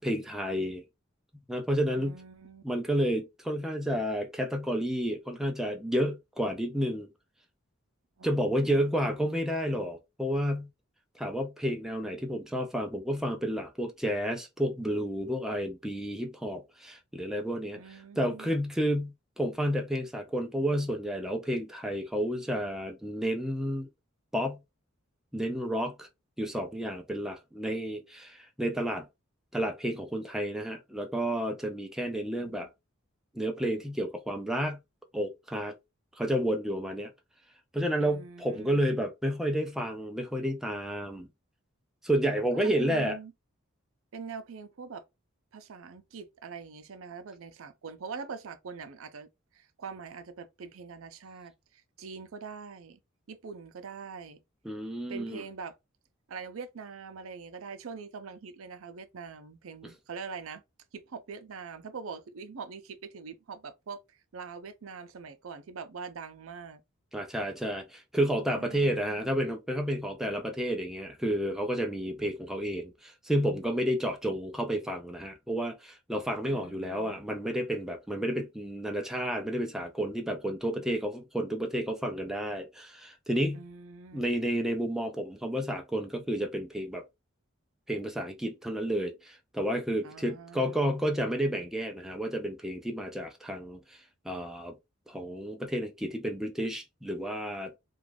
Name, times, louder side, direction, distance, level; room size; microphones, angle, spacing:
voice 1, 0.0-0.8 1.5-2.2 2.6-7.1 8.2-10.7 11.2-23.9 24.3-24.6 25.3-26.1 26.4-29.1 29.5-32.7 33.3-34.8 35.1-35.7 36.2-37.1 37.7-41.3 42.0-43.2 54.6-55.4 67.1-83.6 84.1-87.0 87.9-94.8 95.1-97.8, equal, ahead, 0.4 m, -31 dB
voice 2, 2.0-2.6 8.2-8.9 9.3-9.4 17.7-18.5 32.3-32.7 38.0-39.1 42.8-43.3 44.1-45.0 45.5-49.3 49.5-53.0 53.3-54.4 55.1-55.7 56.3-60.6 60.9-66.8 68.6-69.3 76.5-77.2 83.5-84.2 90.0-91.0, right 5 dB, 70° right, 0.5 m, -43 dB
2.4 x 2.3 x 3.3 m
head